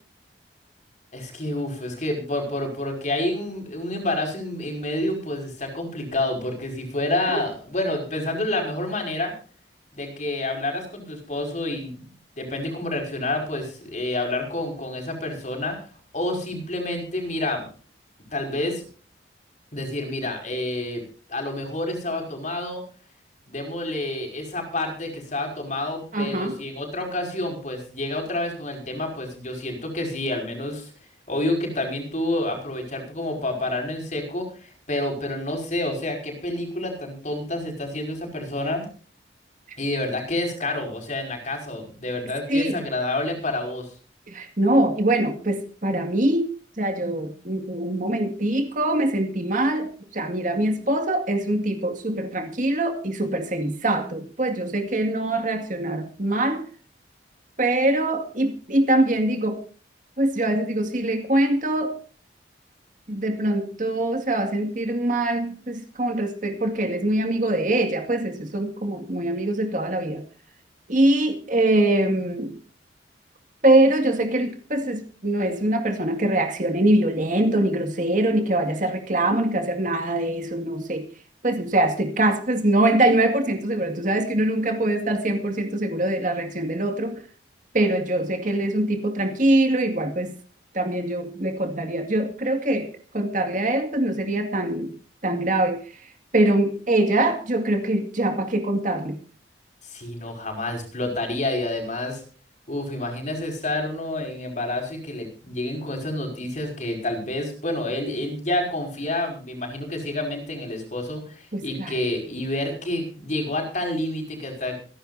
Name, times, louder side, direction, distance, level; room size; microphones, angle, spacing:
voice 1, 1.1-9.3 9.9-12.0 12.4-15.8 16.1-17.7 18.3-18.9 19.7-21.0 21.3-22.8 23.5-30.9 31.3-38.9 39.8-43.9 99.8-102.2 102.7-114.8, left 1 dB, 40° left, 5.5 m, -28 dB
voice 2, 26.1-26.6 42.5-42.8 44.3-56.7 57.6-59.6 60.2-62.0 63.1-70.2 70.9-72.6 73.6-81.1 81.4-87.2 87.7-90.3 90.7-95.0 95.2-99.2 111.5-111.9, right 1 dB, 45° right, 2.1 m, -23 dB
26.5 x 11.0 x 2.7 m
head